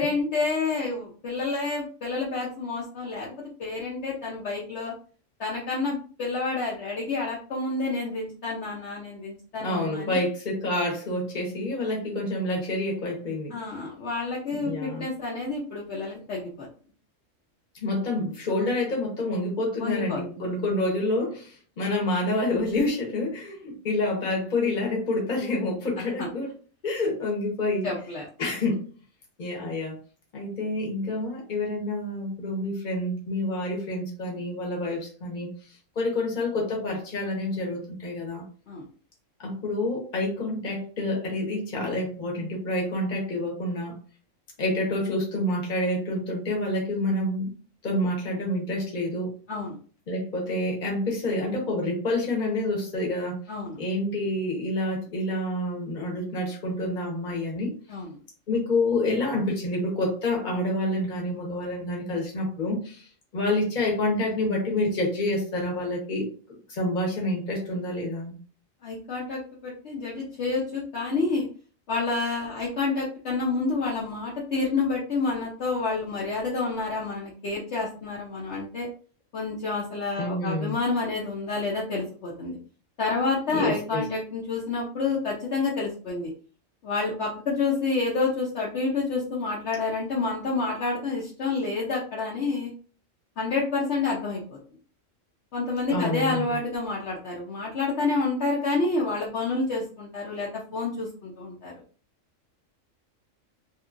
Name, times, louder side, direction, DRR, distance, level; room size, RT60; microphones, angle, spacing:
voice 1, 0.0-4.9 5.4-10.2 13.5-16.7 19.8-20.2 26.0-26.3 27.8-28.3 38.7-38.8 49.5-49.8 53.5-53.8 57.9-58.2 68.8-71.5 71.9-78.9 79.3-82.6 83.0-86.3 86.8-92.7 93.4-94.6 95.5-101.7, left 3 dB, 60° left, -4 dB, 1.0 m, -29 dB
voice 2, 9.6-13.6 14.6-15.1 17.7-26.5 26.8-27.9 28.4-28.8 29.4-29.9 30.3-35.5 35.9-38.4 39.4-43.9 44.6-47.5 47.8-49.3 50.1-53.4 53.8-57.7 58.5-68.3 80.2-80.7 83.5-84.1 95.9-96.5, left 1 dB, 40° left, -1 dB, 1.1 m, -28 dB
2.9 x 2.6 x 2.4 m, 0.40 s
omnidirectional pair, 1.4 m